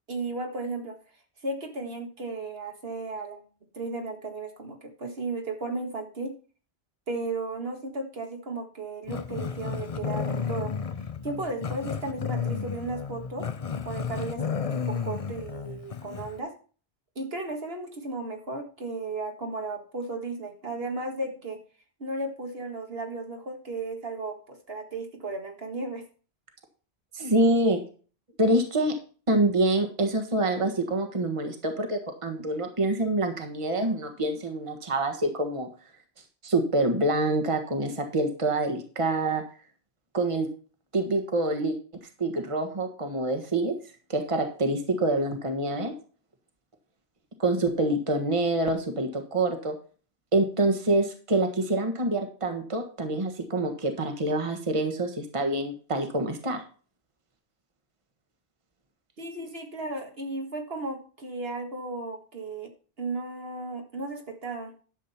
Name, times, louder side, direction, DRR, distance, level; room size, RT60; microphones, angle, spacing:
voice 1, 0.1-1.0 1.4-3.4 3.7-6.3 7.1-10.7 11.2-13.5 13.8-16.5 17.2-21.6 22.0-26.0 59.2-62.7 63.0-64.7, right 2 dB, 70° right, 3 dB, 2.0 m, -35 dB
Growling, 9.1-16.4, left 6 dB, 40° left, 0.7 m, -32 dB
voice 2, 27.1-27.8 28.4-28.9 29.3-35.7 36.4-39.4 40.1-40.5 40.9-41.8 42.2-43.7 44.1-45.9 47.4-49.7 50.3-56.6, right 2 dB, 30° right, 5 dB, 1.5 m, -26 dB
11.5 x 7.5 x 4.3 m, 0.39 s
omnidirectional pair, 1.0 m